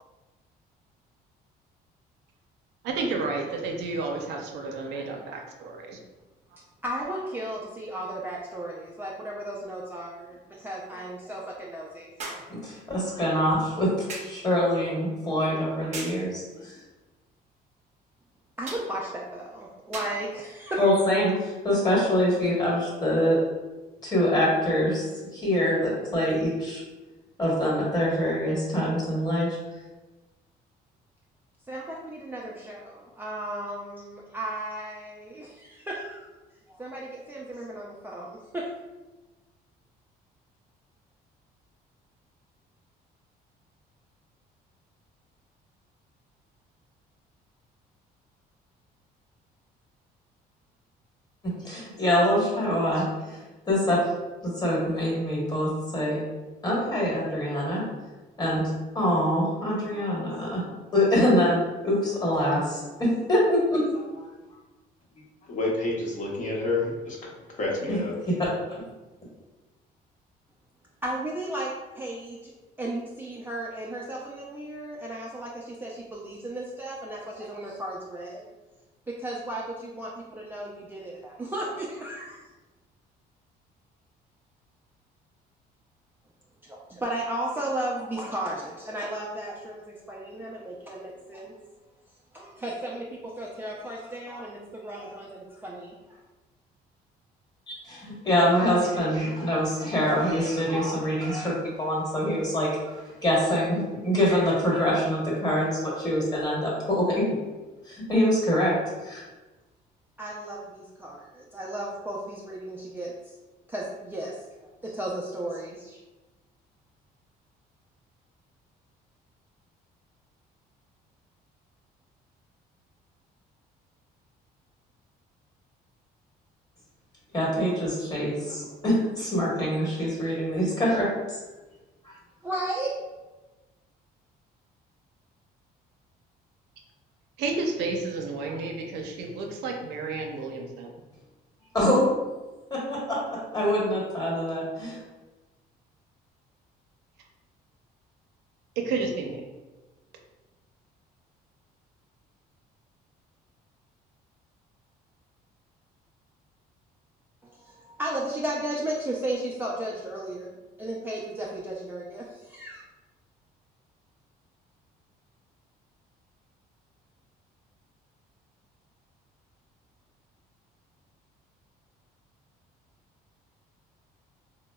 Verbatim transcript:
I think you're right that they do always have sort of a made-up backstory. I would kill to see all of the backstories, like whatever those notes are, because I'm so fucking nosy. A spinoff with Shirley and Floyd over the years. I would watch that though. Like, well, same, especially if you have the two actors here that play each of them at their various times in life. Sounds like we need another show. Um, I somebody get Sam Zimmerman on the phone. Yeah, we'll show. Uh, this episode made me both say, "Okay, Adriana," and "Oh, Adriana," and then, "Oops, alas." The way Paige is looking at her just cracks me up. Yeah. I really like Paige and seeing her and herself in the mirror, and I also like that she says she believes in this stuff, and that's why she's on her cards red. Because why would you want people to know you did it? But I also love these cards, and I love that Shirley's explaining them and making them make sense. Because so many people throw tarot cards down, and it's the wrong ones, and it's funny. Yeah, my husband knows tarot. He used to do some readings for people, and so he was like guessing, given the progression of the cards, what she was going to end up pulling. And he was correct. I love these cards. I love both these readings she gets, because yes, it tells a story. Yeah, Paige's face smirking as she's reading these cards. Right? Paige's face is annoying me because she looks like Marianne Williamson. Oh, I wouldn't have thought of that. It could just be me. I love that she got judgment. She was saying she felt judged earlier, and then Paige was definitely judging her again.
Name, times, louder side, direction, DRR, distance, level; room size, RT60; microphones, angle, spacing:
voice 1, 2.8-6.0 137.4-140.9 148.8-149.5, right 3 dB, 80° right, 2 dB, 0.5 m, -31 dB
voice 2, 6.8-12.1 18.6-20.9 31.7-36.3 36.7-38.7 71.0-78.5 79.1-82.4 86.6-91.6 92.3-96.2 110.2-113.4 113.7-114.4 114.6-116.0 132.4-132.9 157.4-162.8, right 1 dB, 10° right, -4 dB, 0.3 m, -35 dB
sound 1, 12.2-12.5 14.1-14.4 15.9-16.3 18.7-18.9 19.9-20.2 21.3-21.4, right 3 dB, 45° right, 0.7 m, -37 dB
voice 3, 12.5-13.9 14.2-16.7 20.8-23.4 24.0-25.1 25.3-26.8 27.4-29.5 51.4-53.4 53.7-54.0 54.4-56.2 56.6-57.8 58.4-58.7 58.9-60.6 60.9-64.2 67.9-68.0 68.3-68.5 97.9-102.9 103.2-107.3 107.9-108.8 109.0-109.2 127.3-131.4 141.7-142.0 142.7-143.2 143.5-145.0, equal, 25° left, -5 dB, 1.1 m, -25 dB
voice 4, 65.5-67.2 67.6-68.1, left 2 dB, 50° left, -3 dB, 0.8 m, -28 dB
3.7 x 2.0 x 2.2 m, 1.2 s
cardioid pair, 110°, 17 cm